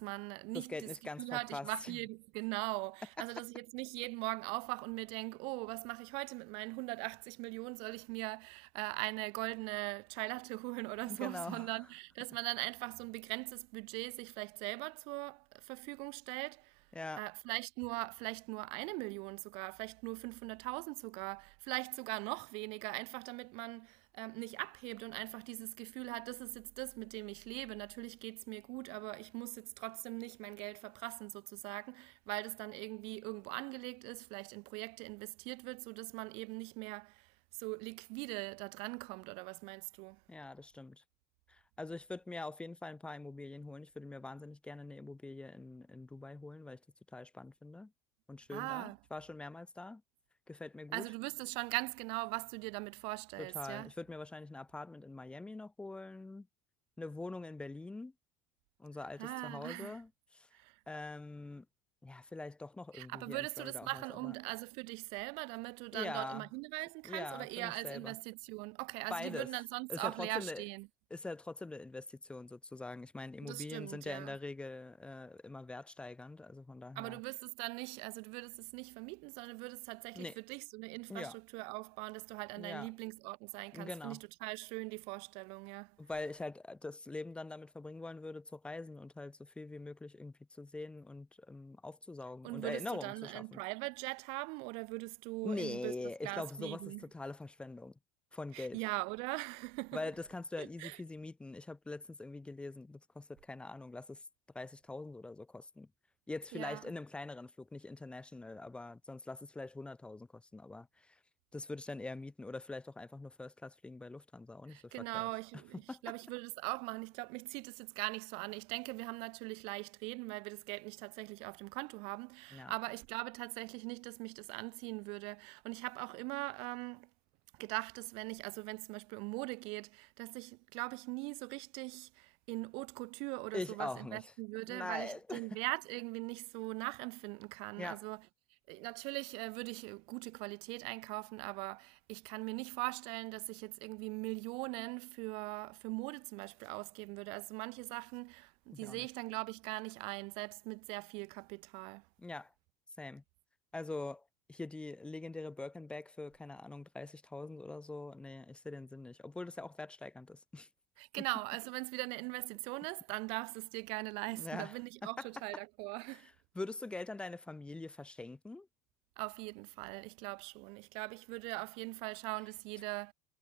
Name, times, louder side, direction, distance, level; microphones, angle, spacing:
voice 1, 0.0-0.8 1.2-16.8 17.2-37.3 37.6-40.2 48.5-49.0 50.9-53.9 59.2-60.0 60.5-60.8 62.9-70.9 73.4-74.3 77.0-86.0 92.4-95.9 96.2-97.0 98.5-100.0 100.6-101.0 106.5-106.8 114.7-127.1 127.5-138.2 138.7-152.1 161.0-166.3 169.2-173.1, right 32 dB, 70° right, 2.4 m, -41 dB
voice 2, 0.5-2.0 11.1-11.7 16.9-17.2 40.3-41.0 41.5-46.8 47.1-47.9 48.3-50.0 50.5-51.1 53.4-56.5 57.0-58.1 58.8-60.5 60.9-61.6 62.0-64.3 65.9-66.5 67.0-68.1 69.1-69.5 69.9-70.6 71.1-77.2 80.1-80.4 81.1-81.4 82.6-82.9 83.7-84.2 86.0-93.6 95.4-97.9 98.3-98.8 99.9-104.2 104.5-105.9 106.3-111.2 111.5-115.3 115.9-116.1 122.5-122.7 133.5-134.3 134.7-135.4 137.8-138.1 148.8-149.1 152.2-152.5 153.0-153.2 153.7-160.7 164.4-164.8 165.0-165.3 166.1-168.7, left 2 dB, 10° left, 1.1 m, -44 dB
supercardioid pair, 120°, 10 cm